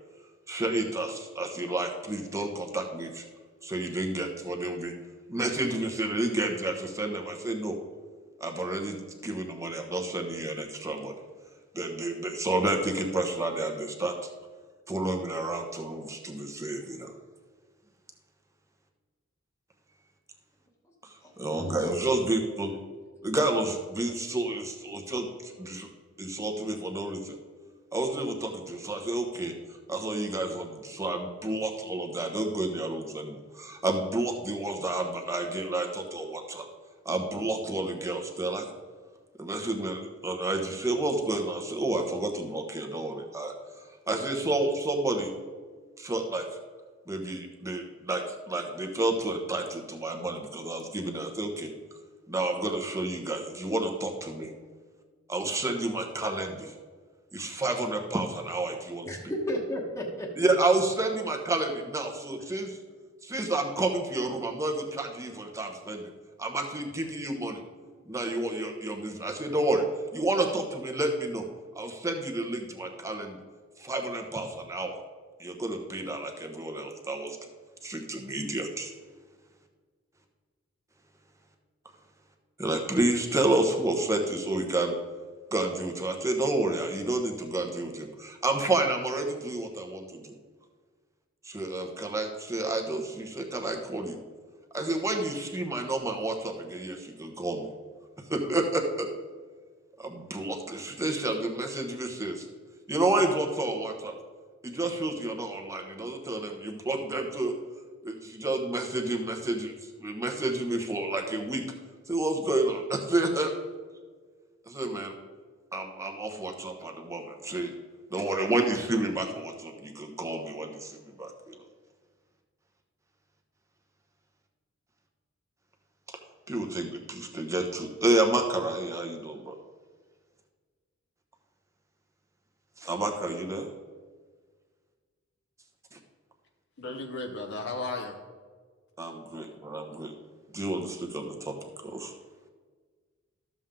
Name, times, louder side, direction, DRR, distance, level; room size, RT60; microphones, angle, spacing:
voice 1, 0.5-3.2 3.6-4.9 5.3-7.8 8.4-11.2 11.7-14.1 14.9-17.1 21.0-22.7 23.2-25.9 26.2-27.3 27.9-29.5 29.9-36.7 37.0-38.7 39.4-43.5 44.1-45.3 46.0-46.4 47.1-51.7 52.3-54.5 55.3-56.7 57.3-59.1 60.4-62.8 63.2-66.1 66.4-67.6 68.1-69.8 70.1-71.4 71.7-73.4 73.8-75.0 75.4-77.4 77.8-78.9 82.6-85.0 85.5-90.3 91.4-94.2 94.7-97.7 98.3-99.1 100.0-102.4 102.9-104.1 104.6-107.5 108.0-109.7 110.0-111.6 112.1-113.5 114.7-115.1 115.7-117.7 118.1-121.6 126.5-129.5 132.8-133.7 135.9-136.0 139.0-140.1 140.5-141.5 141.8-142.1, right 2 dB, 15° right, 3 dB, 1.1 m, -30 dB
voice 2, 21.2-21.9 25.4-25.8 59.0-60.5 62.5-62.6, equal, 15° left, -2 dB, 1.3 m, -35 dB
voice 3, 136.8-138.2, left 2 dB, 60° left, 3 dB, 0.8 m, -34 dB
13.0 x 7.3 x 3.8 m, 1.5 s
head